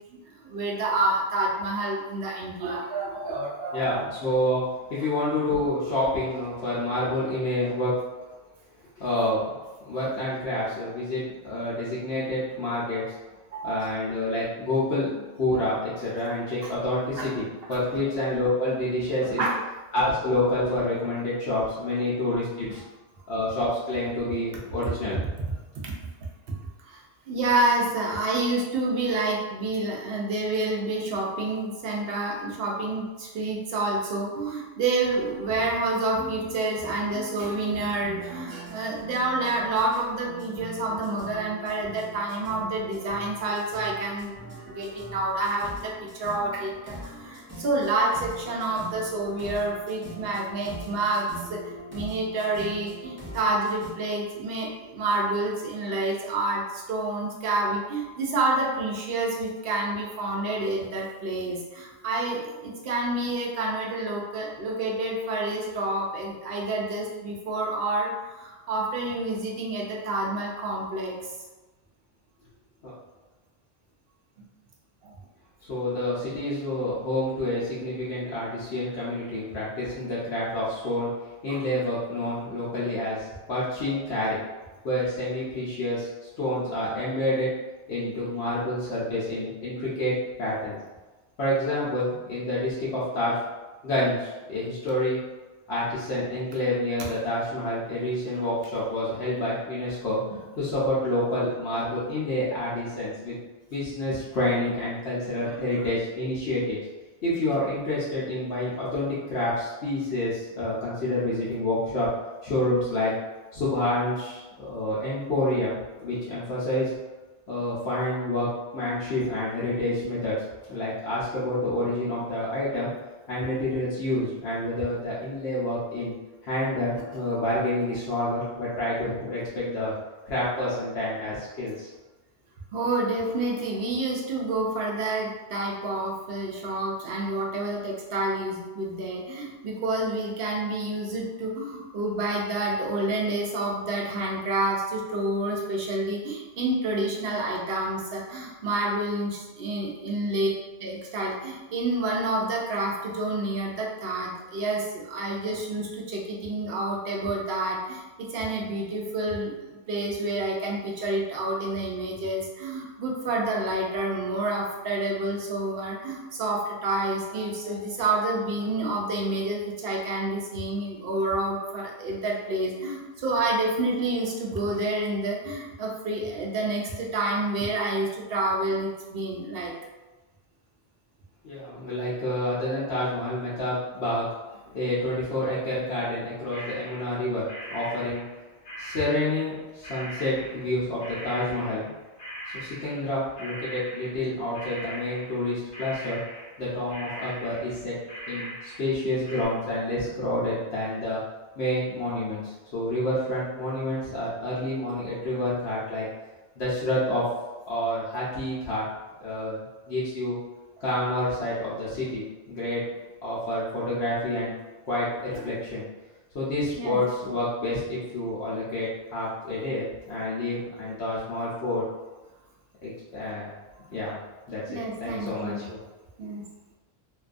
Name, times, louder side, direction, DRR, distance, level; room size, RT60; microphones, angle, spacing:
voice 1, 0.3-4.0 13.5-13.9 17.2-17.3 19.2-19.6 22.7-22.8 25.8-25.9 26.8-27.0 27.3-71.3 75.0-75.1 81.5-81.6 100.3-100.4 104.1-104.2 105.4-105.9 127.0-127.1 132.7-150.5 150.8-179.7 215.4-215.5 216.8-217.0 224.7-225.7 226.2-226.4, right 2 dB, 70° right, -2 dB, 0.8 m, -28 dB
voice 2, 3.7-8.0 9.0-9.5 9.9-13.1 13.6-19.5 19.9-22.8 23.3-25.2 72.8-72.9 75.7-81.1 81.4-84.4 84.8-86.1 86.4-87.5 87.9-90.8 91.4-93.4 93.8-95.2 95.7-100.2 100.5-103.4 103.7-106.8 107.2-112.1 112.4-113.1 113.5-116.9 117.5-120.4 120.7-122.9 123.3-126.1 126.4-129.9 130.3-131.9 181.4-184.3 184.7-188.2 188.8-191.9 192.5-196.2 196.6-198.0 198.3-201.2 201.6-206.1 206.6-207.3 207.7-208.8 209.2-209.6 209.9-210.4 210.8-212.8 213.2-214.5 214.8-215.9 216.3-221.8 222.8-223.5 223.9-224.2 224.5-225.8, left 1 dB, 75° left, -10 dB, 0.9 m, -28 dB
sound 1, 35.0-53.9, right 1 dB, 15° right, 0.5 m, -42 dB
sound 2, 186.5-187.2 187.5-189.6 189.8-199.0 199.2-199.5, right 1 dB, 40° left, 0.8 m, -40 dB
2.6 x 2.2 x 2.5 m, 1.2 s
omnidirectional pair, 1.1 m